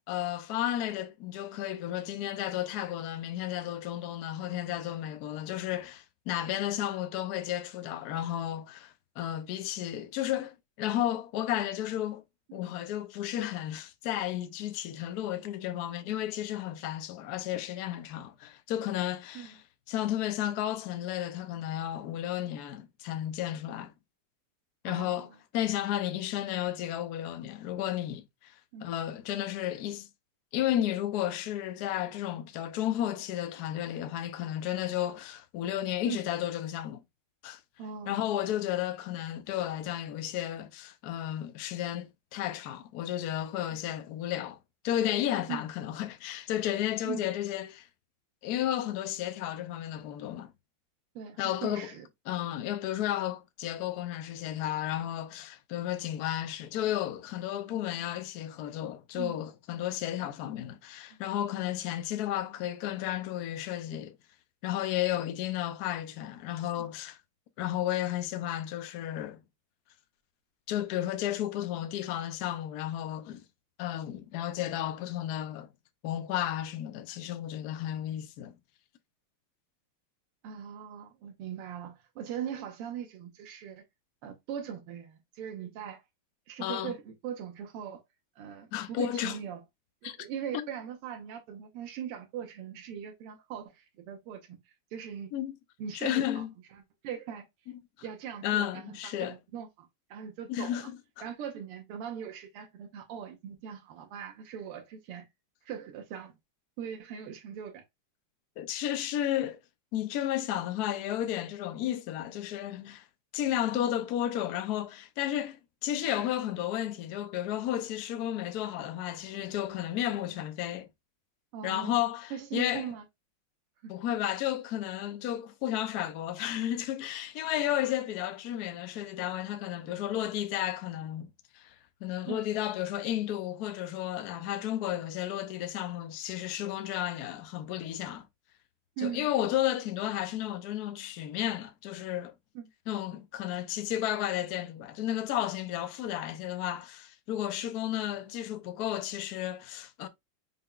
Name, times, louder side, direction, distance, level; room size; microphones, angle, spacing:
voice 1, 0.1-12.2 12.5-19.6 19.9-23.9 24.8-30.1 30.5-37.0 37.4-37.6 38.1-44.6 44.8-47.9 48.4-50.5 51.4-51.9 52.3-64.2 64.6-67.2 67.6-69.4 70.7-73.4 73.8-75.7 76.0-78.5 86.6-86.9 88.7-89.4 90.0-90.1 90.5-90.7 95.3-95.6 95.9-96.5 97.7-97.8 98.4-99.3 100.5-101.2 108.6-109.6 109.9-113.1 113.3-120.9 121.6-122.9 123.9-131.7 132.0-138.3 139.0-142.3 142.9-150.1, left 12 dB, 70° left, 0.9 m, -33 dB
voice 2, 24.9-25.4 28.7-28.9 36.1-36.2 37.8-38.2 43.7-43.8 45.5-45.6 47.0-47.3 51.1-52.1 59.2-59.4 61.1-61.2 63.9-64.0 66.8-66.9 80.4-83.8 84.2-86.0 86.5-88.0 88.4-89.6 90.0-94.6 94.9-95.3 95.8-96.4 96.7-97.5 98.0-100.9 101.2-105.3 105.6-106.3 106.8-107.8 113.7-113.9 121.5-122.0 122.3-123.0 132.3-132.4 139.0-139.3 142.5-142.7, right 8 dB, 90° right, 1.8 m, -40 dB
5.7 x 2.1 x 3.7 m
omnidirectional pair, 2.4 m